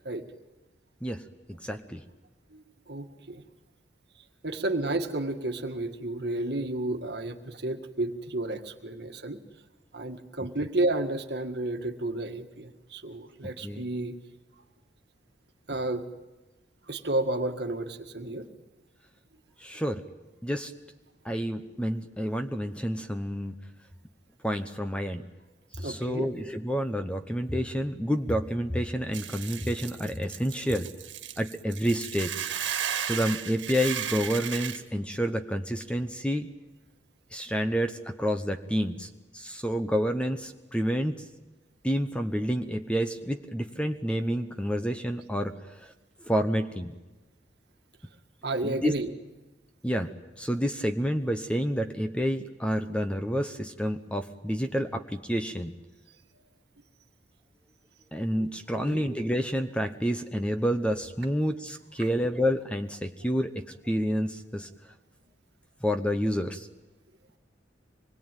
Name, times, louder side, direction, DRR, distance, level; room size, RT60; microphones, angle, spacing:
voice 1, 1.5-2.0 13.6-13.8 19.6-20.0 20.4-20.7 21.2-23.5 24.4-25.2 25.7-30.9 31.4-32.3 33.0-36.5 37.3-39.1 39.3-41.2 41.8-45.6 45.8-45.9 46.3-46.9 48.6-48.9 49.8-50.1 50.4-55.7 58.1-64.7 65.8-66.7, equal, 5° left, 7 dB, 0.9 m, -29 dB
voice 2, 2.5-3.4 4.4-9.4 9.9-14.2 15.7-16.1 16.9-18.5 25.8-26.3 48.4-49.1 58.7-59.1, right 2 dB, 60° right, 6 dB, 1.8 m, -31 dB
Hiss / Boiling, 29.1-34.8, right 8 dB, 75° right, 1.8 m, -34 dB
25.5 x 21.0 x 9.1 m, 1.1 s
head